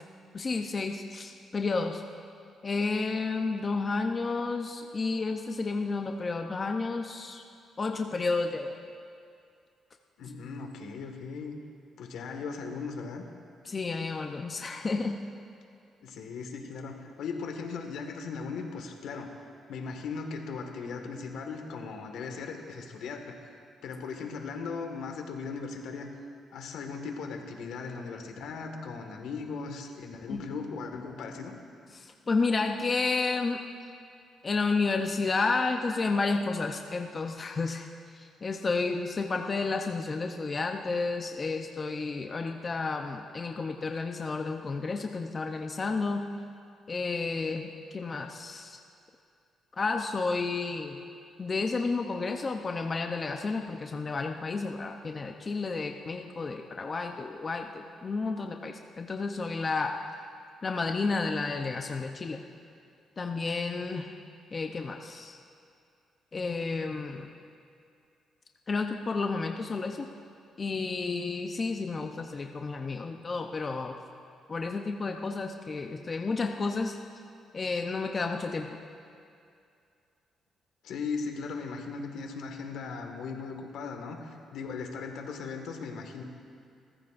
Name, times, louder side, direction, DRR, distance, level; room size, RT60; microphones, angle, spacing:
voice 1, 0.3-2.0 2.6-7.4 7.8-8.7 13.7-15.2 30.3-30.4 31.9-33.6 34.4-37.9 38.2-46.2 46.9-48.8 49.8-51.0 51.4-60.0 60.6-62.4 63.2-64.1 64.5-65.4 66.3-67.3 68.7-70.1 70.6-74.0 74.5-77.0 77.5-78.8, left 3 dB, 30° left, 3 dB, 0.7 m, -31 dB
voice 2, 10.2-11.6 12.0-13.2 16.0-19.3 19.7-23.4 23.8-26.1 26.5-31.6 80.8-86.2, left 4 dB, 80° left, 3 dB, 1.7 m, -38 dB
29.0 x 15.0 x 2.6 m, 2.4 s
cardioid pair, 125°, 0 cm